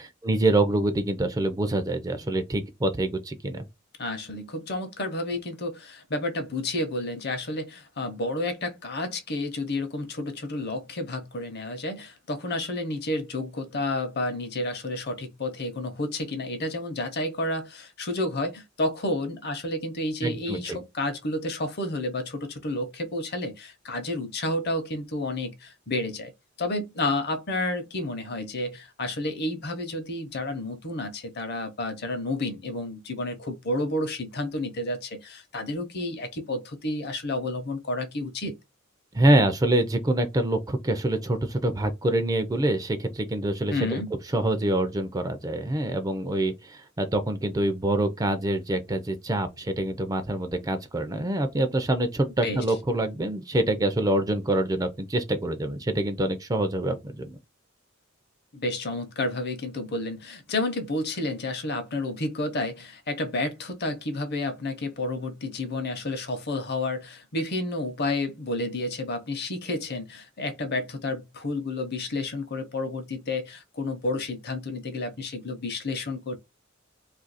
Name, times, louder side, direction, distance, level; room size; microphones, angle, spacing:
voice 1, 0.0-3.6 20.2-20.8 39.1-44.0 44.3-57.4, right 1 dB, 20° right, 0.4 m, -25 dB
voice 2, 4.0-26.3 26.6-38.6 43.7-44.1 52.4-52.6 58.5-76.4, left 2 dB, 55° left, 0.8 m, -30 dB
2.7 x 2.5 x 4.0 m
head